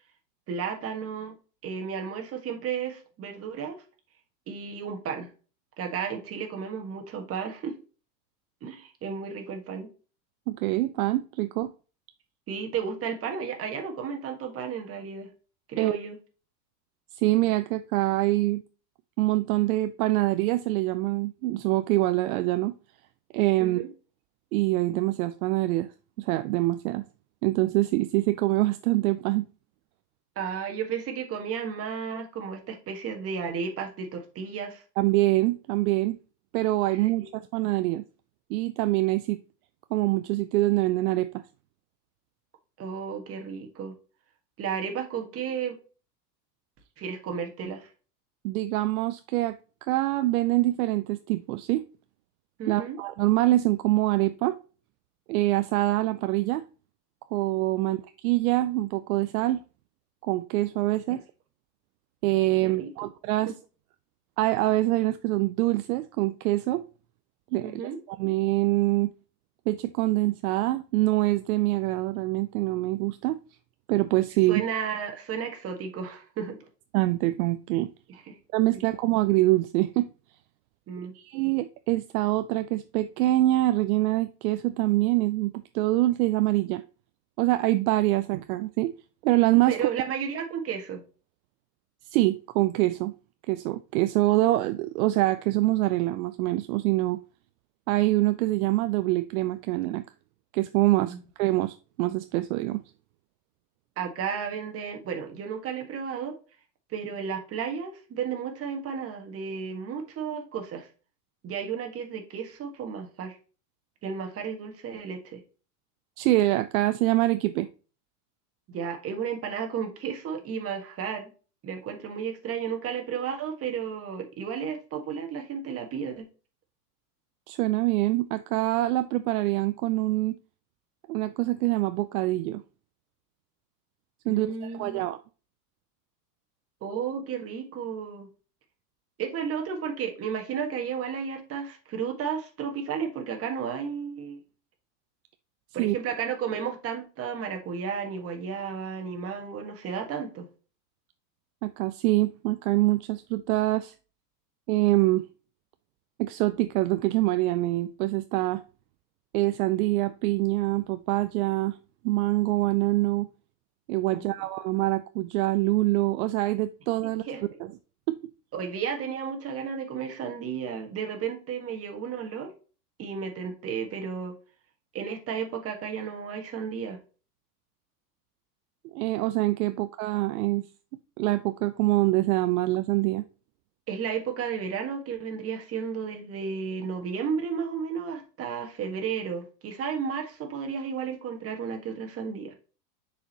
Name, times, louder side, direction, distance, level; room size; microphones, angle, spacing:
voice 1, 0.5-1.3 1.6-3.8 4.5-5.3 5.8-7.7 8.6-9.9 12.5-15.3 15.7-16.2 23.6-23.9 30.3-34.8 36.9-37.3 42.8-44.0 44.6-45.7 47.0-47.9 52.6-53.0 57.8-58.0 62.6-62.9 63.4-63.5 67.6-68.0 74.5-76.6 78.1-78.3 80.9-81.1 89.7-91.0 101.1-101.2 104.0-106.3 106.9-110.9 111.4-113.4 114.0-115.4 118.7-121.3 121.6-126.3 134.2-135.0 136.8-138.3 139.2-144.4 145.7-150.5 164.1-164.3 167.2-167.6 168.5-172.5 173.0-174.4 174.9-177.0 179.7-179.8 183.9-192.5, right 7 dB, 30° right, 1.6 m, -33 dB
voice 2, 10.5-11.7 15.8-16.0 17.1-18.6 19.2-22.7 23.3-23.8 24.5-25.9 26.2-27.0 27.4-29.5 35.0-36.2 36.5-38.0 38.5-39.4 39.9-41.4 48.4-49.6 49.8-51.8 52.7-54.5 55.3-56.6 57.3-59.6 60.2-61.2 62.2-63.5 64.4-66.8 67.5-67.8 68.1-69.1 69.7-73.4 73.9-74.6 76.9-77.9 78.5-80.1 81.2-86.8 87.4-88.9 89.2-89.8 92.1-93.1 93.5-97.2 97.9-100.0 100.5-102.8 116.2-117.7 127.5-130.4 131.1-132.6 134.3-135.2 145.8-146.0 151.6-153.9 154.7-155.2 156.2-158.6 159.3-161.7 162.0-163.3 163.9-167.2 168.1-168.2 178.9-180.6 181.2-183.2, right 17 dB, 65° right, 0.5 m, -25 dB
6.7 x 4.9 x 2.9 m
supercardioid pair, 145°, 48 cm